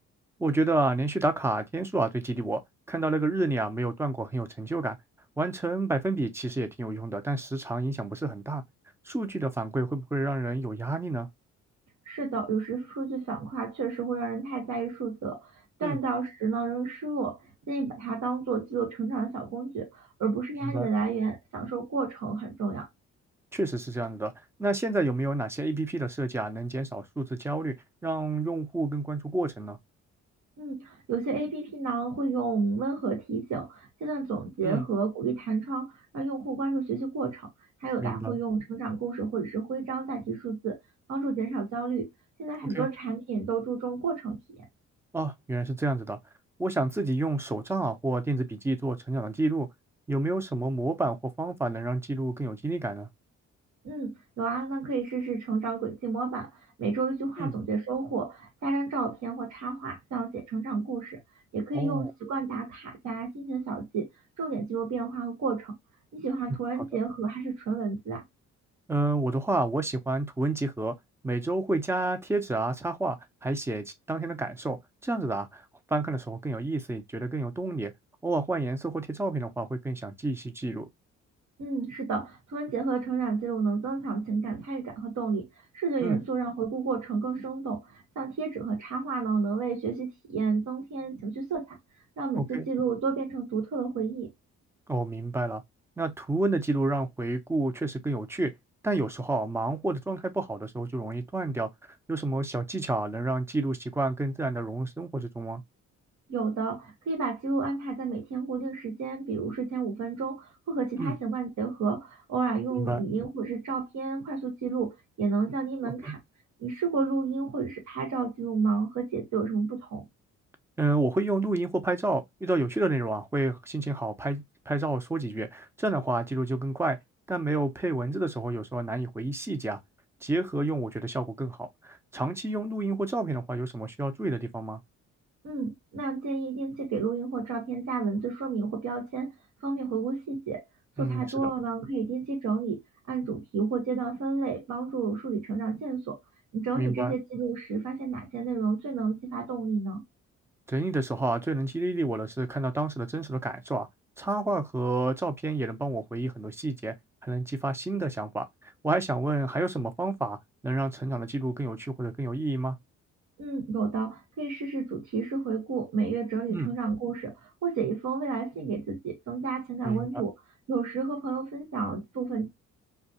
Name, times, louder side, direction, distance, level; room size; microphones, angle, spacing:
voice 1, 0.4-2.6 2.9-5.0 5.4-8.6 9.0-11.3 15.8-16.0 20.6-20.9 23.5-24.3 24.6-27.8 28.0-29.8 34.6-34.9 38.0-38.4 42.6-42.9 45.1-46.2 46.6-49.7 50.1-53.1 57.4-57.6 61.7-62.1 68.9-70.9 71.2-77.9 78.2-80.9 86.0-86.2 92.4-92.7 94.9-95.6 96.0-98.5 98.8-101.7 102.1-105.6 111.0-111.2 112.7-113.0 115.8-116.1 120.8-127.0 127.3-129.8 130.2-134.8 141.0-141.5 146.7-147.1 150.7-153.9 154.2-156.9 157.2-160.4 160.6-162.8 166.5-166.7 169.8-170.2, right 2 dB, 10° right, 0.5 m, -29 dB
voice 2, 12.1-15.4 15.8-17.4 17.7-22.9 30.6-37.5 37.8-40.8 41.1-42.1 42.4-44.6 53.8-56.5 56.8-61.2 61.5-64.1 64.4-65.7 66.1-68.2 81.6-85.5 85.7-91.8 92.2-94.3 106.3-116.2 116.6-120.1 135.4-139.3 139.6-140.6 141.0-142.8 143.1-146.2 146.5-150.0 163.4-170.3 170.7-172.5, right 4 dB, 70° right, 1.2 m, -31 dB
2.3 x 2.3 x 2.7 m
cardioid pair, 90°, 30 cm